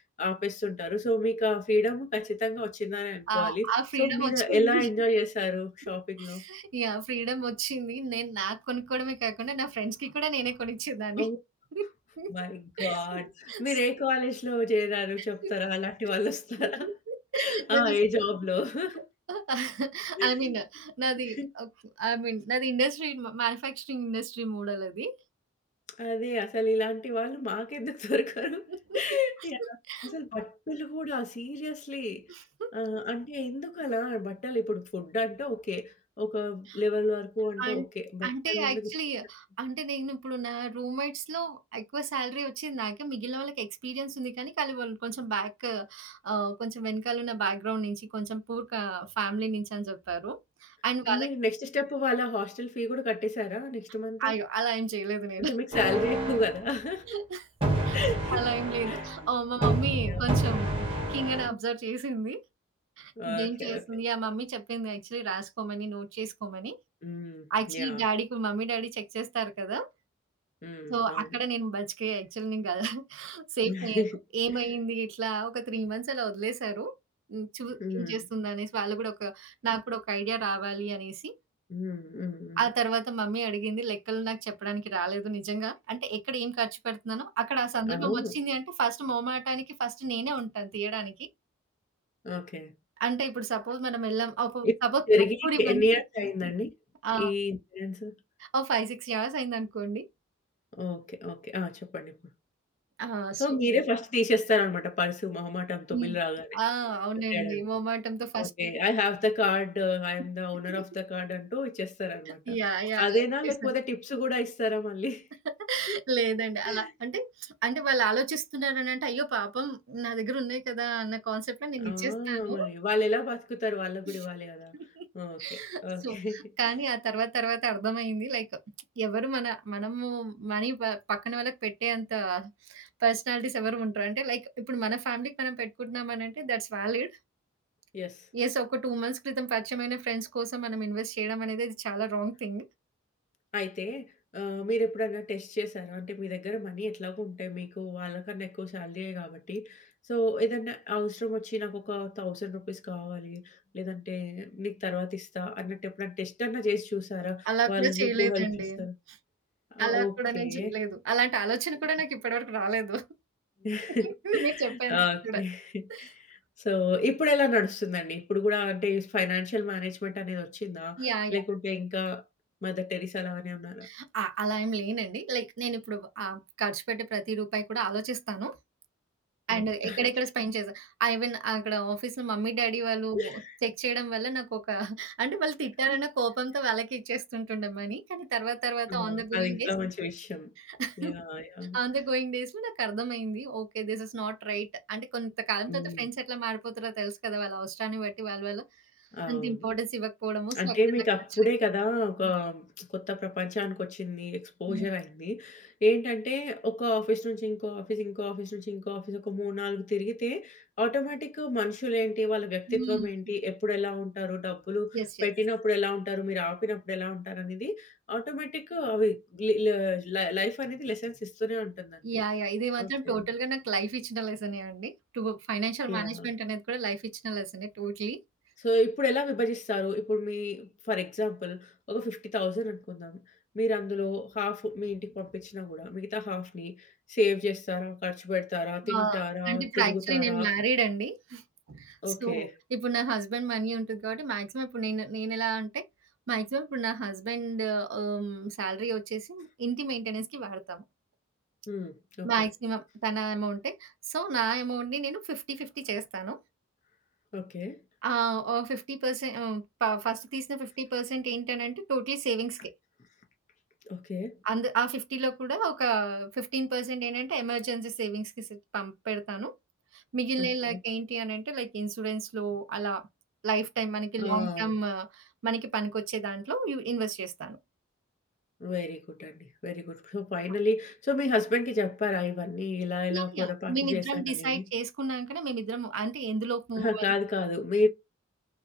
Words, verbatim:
ఆపేస్తుంటారు. So, మీకా freedom ఖచ్చితంగా వచ్చిందనే ఆ! అనుకోవాలి. ఆ సో, మీరు ఎలా ఫ్రీడమొచ్చింది. ఎంజాయ్ చేసారు షాపింగ్‌లో? యాహ్! ఫ్రీడమొచ్చింది. నేను నాకు కొనుక్కోవడమే కాకుండా నా ఫ్రెండ్స్‌కి కూడా నేనే కొనిచ్చేదాన్ని. ఓహ్! My God! మీరు ఏ కాలేజ్‌లో చేరారు చెప్తారా? అలాంటి వాళ్ళొస్తారా? ఆ! నేను ఏ జాబ్‌లో? ఐ మీన్ నాది ఆహ్, ఐ మీన్ నాది ఇండస్ట్రీ మ్యానుఫ్యాక్చరింగ్ ఇండస్ట్రీ మోడల్ అది. అదే అసలు ఇలాంటి వాళ్ళు మాకెందుకు దొరకరు? యాహ్! అసలు బట్టలు గూడా సీరియస్‌లీ ఆహ్, అంటే ఎందుకలా బట్టలు ఇప్పుడు ఫుడ్ అంటే ఓకే. ఒక లెవెల్ వరకు అంటే అన్ ఓకే. అంటే బట్టలెందుకు యాక్చువల్లీ అంటే నేనిప్పుడు నా రూమ్‌మేట్స్‌లో ఎక్కువ సాలరీ వచ్చింది నాకే. మిగిలిన వాళ్ళకి ఎక్స్‌పీరియన్స్ ఉంది కానీ, కానీ వాళ్ళు కొంచెం బ్యాక్ ఆహ్, కొంచెం వెనకాలున్న బ్యాక్‌గ్రౌండ్ నుంచి కొంచెం పూర్ క ఫ్యామిలీ నుంచి అని చెప్పారు. అండ్ మీరు వాళ్ళకి నెక్స్ట్ స్టెప్ వాళ్ళ హాస్టల్ ఫీ గూడా కట్టేసారా నెక్స్ట్ మంత్? అయ్యో! అలా ఏం చేయలేదు నేను. అంటే మీకు సాలరీ ఎక్కువ గదా! అలా ఏం లేదు. ఆహ్, మా మమ్మీ యాహ్! కొంచెం కింగ్‌ని అబ్జర్వ్ చేసింది. ఇదేం ఓకే. ఓకే. చేస్తుంది? ఆ మమ్మీ చెప్పింది యాక్చువల్లీ రాసుకోమని, నోట్ చేసుకోమని. హ్మ్. Actually yeah! డ్యాడీకి మమ్మీ, డ్యాడీ చెక్ చేస్తారు కదా! హ్మ్. సో, అవును. అక్కడ నేను బతికే యాక్చువల్లీ నేను గ సేఫ్ అయ్యాను. ఏమైంది ఇట్లా ఒక మూడు మంత్స్ అలా వదిలేసారు. హ్మ్. చూ ఏం హ్మ్. చేస్తుందనేసి వాళ్ళు కూడా ఒక నాకు కూడా ఒక ఐడియా రావాలి అనేసి. హ్మ్. హ్మ్. హ్మ్. ఆ తర్వాత మమ్మీ అడిగింది లెక్కలు నాకు చెప్పడానికి రాలేదు నిజంగా. అంటే ఎక్కడ ఏం ఖర్చు పెడుతున్నానో అక్కడ ఆ సందర్భం అవును. వచ్చింది అంటే ఫస్ట్ మొహమాటానికి ఫస్ట్ నేనే ఉంటాను తీయడానికి. ఓకే. అంటే ఇప్పుడు సపోజ్ మనం వెళ్ళాం అపు ఇది సపోజ్ జరిగి పానీపూరి ఎన్ని బండి ఇయర్స్ అయిందండి? ఆ! ఈ ఇన్సిడెంట్స్? ఓ ఐదు, ఆరు ఇయర్స్ అయిందనుకోండి. ఓకే. ఓకే. ఆ! చెప్పండిప్పుడు. ఆ! సో, సో మీరే ఫస్ట్ తీసేస్తారనమాట పర్సు మొహమాటంతో హ్మ్. బిల్ రాగానే ఆ! అవునండి. కట్టేయడానికి. మొమాటంతో first okay. I have the card. I am the owner of the card అంటూ ఇచ్చేస్తారనమాట. యాహ్! యాహ్! అలా అదేనా ఇచ్చేసాను. లేకపోతే టిప్స్ గూడా ఇస్తారా మళ్ళీ? లేదండి. అలా అంటే, అంటే వాళ్ళు ఆలోచిస్తున్నారనంటే, అయ్యో! పాపం నా దగ్గర ఉన్నాయి కదా! అన్న కాన్సెప్ట్‌లో ఆ! నేనిచ్చేస్తాను. మరి వాళ్ళెలా బతుకుతారు వాళ్ళకి గూడా ఇవ్వాలి గదా! ఓకే. So, okay. కానీ ఆ తర్వాత తర్వాత అర్థమైంది. లైక్ ఎవరు మన మనము మనీ ప పక్కన వాళ్ళకి పెట్టేంత పర్సనాలిటీస్ ఎవరు ఉండరు. అంటే లైక్ ఇప్పుడు మన ఫ్యామిలీకి మనం పెట్టుకుంటున్నామనంటే దట్స్ వాలిడ్. యెస్. యెస్. ఒక రెండు మంత్స్ క్రితం పరిచయమైన ఫ్రెండ్స్ కోసం మనం ఇన్వెస్ట్ చేయడం అనేది అది చాలా రాంగ్ థింగ్. అయితే ఆహ్, మీరెప్పుడన్నా టెస్ట్ చేసారా? అంటే మీ దగ్గర మనీ ఎట్లాగో ఉంటాయి. మీకు వాళ్ళకన్నా ఎక్కువ సాలరీయే గాబట్టి. సో, ఏదన్నా అవసరం వచ్చి నాకొక వెయ్యి రూపీస్ కావాలి, లేదంటే నీకు తర్వాత ఇస్తా అన్నట్టు ఎప్పుడన్నా టెస్ట్ అన్నా చేసి చూసారా? అలా కూడా వాళ్ళు మీకు హెల్ప్ చేయలేదండి. చేస్తారు. ఆ! అలా కూడా ఓకే. నేను చేయలేదు. అలాంటి ఆలోచన కూడా నాకు ఇప్పటి వరకు రాలేదు. మీరు చెప్పేంత కూడా. ఓకే. సో, ఇప్పుడెలా నడుస్తుందండి? ఇప్పుడు గూడా అంటే ఫైనాన్షియల్ మేనేజ్‌మెంట్ అనేదొచ్చిందా? యాహ్! యాహ్! లేకుంటే ఇంకా మదర్ టెరిసా లాగానే ఉన్నారా? ఆ! అలా ఏం లేనండి. లైక్ నేనిప్పుడు ఆహ్, ఖర్చు పెట్టే ప్రతి రూపాయి కూడా ఆలోచిస్తాను. అండ్ హ్మ్. ఎక్కడెక్కడ స్పెండ్ చేశా ఐ మీన్ అక్కడ ఆఫీస్‌లో మమ్మీ, డ్యాడీ వాళ్ళు చెక్ చేయడం వల్ల నాకొక అంటే వాళ్ళు తిట్టారన్న కోపంతో వాళ్ళకే ఇచ్చేస్తుంటుండే మనీ. కానీ తర్వాత తర్వాత ఆ! ఆన్ ద అది గోయింగ్ ఇంకా డేస్ మంచి విషయం. Yeah! Yeah! On the going డేస్‌లో నాకర్థమైంది. Okay. This is not right. అంటే కొంతకాలం తర్వాత హ్మ్. ఫ్రెండ్స్ ఎట్లా మారిపోతారో తెలుసు కదా! వాళ్ళ అవసరాన్ని బట్టి వాళ్ళు వాళ్ళు అంత అవును. ఇంపార్టెన్స్ ఇవ్వకపోవడము. సో, అంటే అక్కడ ఖర్చు మీకప్పుడే కదా! ఒక కొత్త ప్రపంచానికొచ్చింది. హ్మ్. ఎక్స్‌పోజర్ అయింది. ఏంటంటే ఒక ఆఫీస్ నుంచి ఇంకో ఆఫీస్, ఇంకో ఆఫీస్ నుంచి ఇంకో ఆఫీస్ ఒక మూడు, నాలుగు తిరిగితే ఆటోమేటిక్‌గా మనుషులేంటి, వాళ్ళ వ్యక్తిత్వం హ్మ్. ఏంటి, ఎప్పుడెలా ఉంటారు, డబ్బులు యెస్. యెస్. పెట్టినప్పుడు ఎలా ఉంటారు, మీరు ఆపినప్పుడు ఎలా ఉంటారనేది ఆటోమేటిక్‌గా అవి లి ల లై లైఫ్ అనేది లెసన్స్ ఇస్తూనే ఉంటుందండి. యాహ్! యాహ్! ఇది మాత్రం ఓకే. టోటల్‌గా నాకు లైఫ్ ఇచ్చిన లెసనే అండి. To financial yeah! మేనేజ్‌మెంట్ అనేది కూడా లైఫ్ ఇచ్చిన లెసనే టోటలీ. సో, ఇప్పుడెలా విభజిస్తారు? ఇప్పుడు మీ ఫర్ ఎగ్జాంపుల్ ఒక యాభై వేలు అనుకుందాం. మీరందులో హాఫ్ మీ ఇంటికి పంపించినా గూడా, మిగతా హాఫ్‌ని సేవ్ చేస్తారా? ఖర్చు పెడతారా? ఆ! తింటారా? అంటే ఇప్పుడు యాక్చువల్లీ నేను తిరుగుతారా? మ్యారీడ్ అండి. So, okay. ఇప్పుడు నా హస్బెండ్ మనీ ఉంటది కాబట్టి మాక్సిమం ఇప్పుడు నేను నేనెలా అంటే మాక్సిమం ఇప్పుడు నా హస్బెండ్ ఆహ్, సాలరీ వచ్చేసి ఇంటి మెయింటెనెన్స్‌కి వాడతాము. హ్మ్. ఓకే. మాక్సిమం తన అమౌంటే. సో, నా అమౌంట్‌ని నేను యాభై, యాభై చేస్తాను. ఓకే. ఆ! ఓహ్! యాభై పర్సెంట్ ఆహ్, ప ఫస్ట్ తీసిన యాభై పర్సెంట్ ఏంటనంటే టోటలీ సేవింగ్స్‌కే. ఓకే. అందు ఆ యాభైలో కూడా ఒక పదిహేను పర్సెంట్ ఏంటంటే ఎమర్జెన్సీ సేవింగ్స్‌కి సి పం పెడతాను. మిగిలినయి ఓకే. లైక్ ఏంటి అనంటే లైక్ ఇన్సూరెన్స్‌లో అలా లైఫ్ టైమ్ మనకి ఆ! లాంగ్ టర్మ్ మనకి పనికొచ్చే దాంట్లో యు ఇన్వెస్ట్ చేస్తాను. వెరీ గుడ్ అండి. Very good. So, finally so, మీ హస్బెండ్‌కి చెప్పారా ఇవన్నీ ఇలా ఇలా యాహ్! యాహ్! పొరపాట్లు మేమిద్దరం చేశాననేది? డిసైడ్ చేసుకున్నాకనే మేమిద్దరం అంటే ఎందులో మూవ్ అహా! అవ్వాలి కాదు. కాదు. మీరు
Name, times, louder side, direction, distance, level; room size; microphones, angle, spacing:
voice 1, 0.2-3.7 4.0-6.4 11.2-11.4 12.3-16.9 17.3-19.0 20.2-20.5 21.3-21.5 26.0-28.7 28.9-29.8 30.0-32.2 32.7-38.9 51.1-54.3 55.4-57.1 57.9-58.4 58.9-59.0 59.6-59.7 60.1-60.2 61.5-61.6 63.2-63.8 67.0-68.0 70.6-71.4 73.6-74.2 74.5-74.6 77.8-78.2 81.7-82.6 87.9-88.3 92.2-92.7 94.6-94.7 95.1-96.7 97.2-98.2 100.7-102.2 103.4-106.6 107.3-107.6 108.4-112.6 113.0-115.3 116.7-116.9 121.8-124.7 125.1-126.4 137.9-138.2 143.5-158.5 158.8-158.9 159.8-160.8 163.6-166.4 166.6-172.2 172.6-173.9 179.5-180.0 183.1-183.6 185.9-186.0 188.9-190.5 191.0-191.8 195.7-196.1 199.1-199.6 200.5-222.2 222.8-223.3 225.9-226.3 228.6-233.2 233.5-240.5 242.0-242.5 251.7-252.3 257.3-257.8 263.9-264.4 270.4-270.8 274.2-274.7 278.6-284.7 286.8-287.9, left 2 dB, 35° left, 0.5 m, -30 dB
voice 2, 3.3-4.9 6.2-11.3 11.7-11.9 12.2-12.3 12.8-13.6 15.4-15.5 16.6-18.0 19.3-21.7 22.0-25.1 28.9-29.0 29.6-30.1 32.3-32.7 36.7-36.8 37.6-37.9 38.2-51.3 54.2-55.5 57.1-57.4 57.8-58.0 58.3-60.8 61.1-62.4 63.0-66.8 67.5-69.9 70.9-74.0 74.3-76.9 77.3-81.3 82.6-91.3 93.0-95.0 95.4-95.8 97.0-97.3 98.4-100.1 103.0-103.6 105.9-106.2 106.5-108.5 110.7-110.8 112.5-113.7 115.7-122.7 124.1-124.2 124.7-125.1 125.4-128.6 129.0-137.1 138.3-142.7 157.5-159.2 159.8-163.0 164.0-165.0 165.2-165.4 165.9-166.0 171.0-171.4 173.8-178.5 179.5-189.7 190.6-191.1 191.7-198.6 199.3-200.8 202.2-202.3 204.7-204.9 212.7-213.1 214.9-215.3 222.0-228.2 238.8-241.4 241.7-245.8 246.3-250.8 252.2-256.4 258.0-262.7 264.4-269.5 270.1-273.1 273.4-277.6 283.1-287.0, right 5 dB, 75° right, 0.5 m, -31 dB
sound 1, 55.7-56.6 57.6-59.2 59.6-61.5, right 1 dB, 25° right, 0.9 m, -29 dB
2.8 x 2.6 x 2.4 m
head